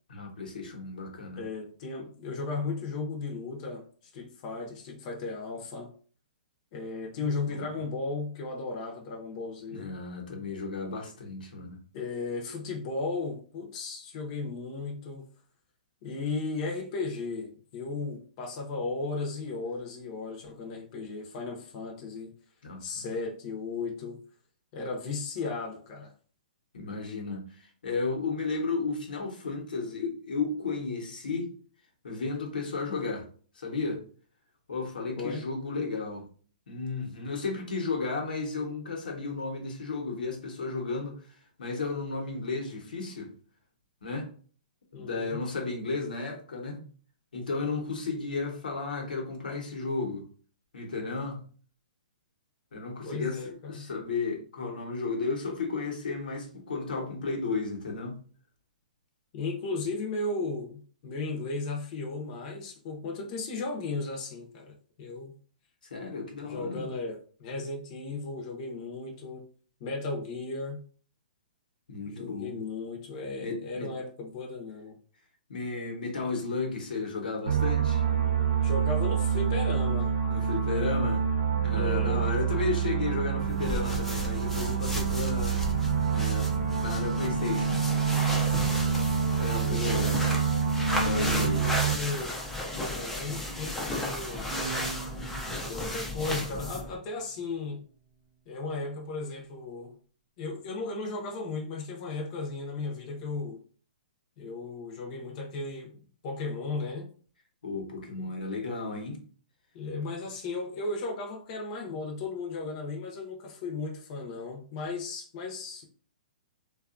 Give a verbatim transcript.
Ah, PlayStation um, bacana. É, tinha, eu jogava muito jogo de luta, Street Fighter, Street Fighter Alpha. É, tinha um jogo de Dragon Ball que eu adorava, Dragon Ball Z. Ah, também jogava bastante, mano. É, futebol, putz, joguei muito. E R P G, eu passava horas e horas e horas jogando R P G, Final Fantasy Nossa, sete, oito, era viciado, cara. imagina. É, eu, eu me lembro, o Final Fantasy eu conheci vendo o pessoal jogar, sabia? Ó, eu falei que Foi? jogo legal. Uhum. Eu sempre quis jogar, mas eu nunca sabia o nome desse jogo. Eu via as pessoas jogando, mas era um nome inglês difícil, né? Da- Eu não Uhum. sabia inglês na época, né? Então eu não conseguia falar, ah, quero comprar esse jogo, entendeu? Eu não conseguia Pois é, s- cara. saber qual é o nome do jogo. Daí eu só fui conhecer mais quando tava com o Play dois, entendeu? E, inclusive, meu, meu inglês afiou mais por conta desses joguinhos assim, cara. Eu Sério, que da hora. jogando é, Resident Evil, joguei muito, Metal Gear, Muito joguei bom. muito. É, Me- era uma me- época boa danada. me- Metal Slug, você jogava bastante? Jogava no fliperama. No fliperama? Ah, da É, hora. Eu também cheguei a jogar no fliperama também, mas depois eu passei pra, é, para PlayStation. Era o primeiro. eu, aí, quando, logo depois, cara, a- até assim, é uma época, por exemplo, eu, eu, não, eu não jogava muito, mas teve uma épocazinha na minha vida que eu, eu joguei muito aquele Pokémon, né? O Pokémon era legal, hein? É, mas assim, eu, eu jogava porque era mais moda, todo mundo jogando ali, mas eu nunca fui muito fã, não. Mas, mas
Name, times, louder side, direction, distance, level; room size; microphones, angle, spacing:
voice 1, 0.1-1.4 7.2-7.7 9.7-11.8 22.6-23.1 26.7-31.5 32.0-33.3 33.6-34.0 34.7-36.3 36.7-43.3 44.0-44.3 44.9-46.8 47.3-50.3 50.7-51.4 52.7-58.2 65.9-66.9 71.9-72.6 73.4-73.9 75.5-78.0 80.3-81.3 81.6-85.6 86.1-86.5 86.8-87.9 89.4-90.4 90.9-91.7 107.6-109.2, left 4 dB, 85° left, 1.0 m, -33 dB
voice 2, 1.2-3.8 4.1-5.9 6.7-9.9 11.9-15.3 16.0-22.3 22.8-24.2 24.7-26.1 35.2-35.4 44.9-45.4 53.0-53.9 59.3-65.3 66.4-69.4 69.8-70.8 72.1-75.0 78.6-80.1 81.7-82.3 89.6-90.0 91.2-94.5 95.7-97.8 98.5-100.0 100.4-103.6 104.4-107.1 108.2-108.3 109.7-115.8, left 3 dB, 40° left, 0.7 m, -35 dB
sound 1, 77.5-92.0, right 7 dB, 75° right, 0.7 m, -27 dB
sound 2, 83.4-97.0, left 1 dB, 5° left, 0.4 m, -35 dB
Guitar, 94.5-97.7, right 7 dB, 40° right, 0.6 m, -43 dB
2.7 x 2.3 x 2.5 m
hypercardioid pair, 150°, 5 cm